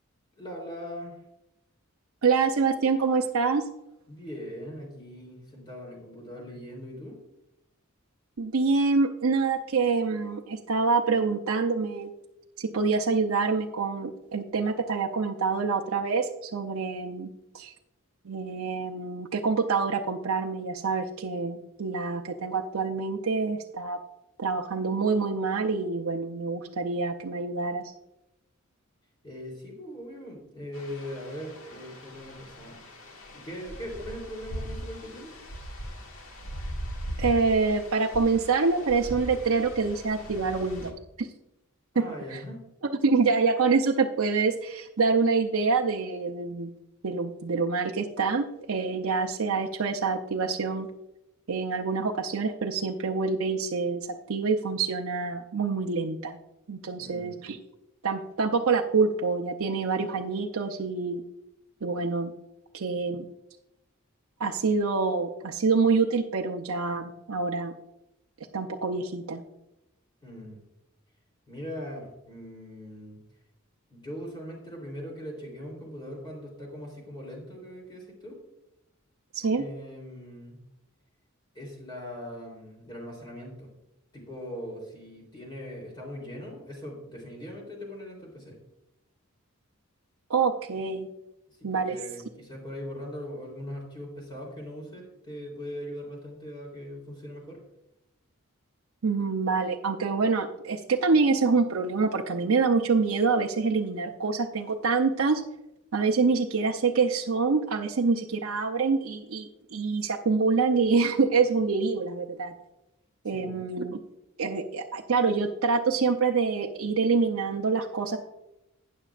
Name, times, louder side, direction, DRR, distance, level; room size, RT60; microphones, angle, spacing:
voice 1, 0.4-1.1 4.1-7.1 29.2-32.8 33.3-35.3 41.9-42.6 57.0-57.4 70.2-70.6 71.5-73.2 73.9-78.4 79.5-80.6 81.5-83.7 84.1-88.5 91.6-97.6 113.2-113.5, equal, 20° left, -1 dB, 3.4 m, -40 dB
voice 2, 2.2-3.6 8.4-12.1 12.6-17.7 18.2-24.0 24.4-27.9 37.2-41.3 42.0-42.1 42.3-42.4 42.8-46.7 47.0-50.9 51.5-56.4 56.7-57.6 58.0-61.2 61.8-62.3 62.7-63.3 64.4-67.7 68.5-69.4 79.3-79.6 90.3-91.1 91.6-92.0 99.0-105.4 105.9-112.5 113.2-114.0 114.4-118.2, right 4 dB, 75° right, 2 dB, 0.7 m, -26 dB
Car Parking Underground, 30.7-40.9, equal, 70° left, 1.8 m, -40 dB
12.0 x 9.5 x 2.5 m, 0.88 s
head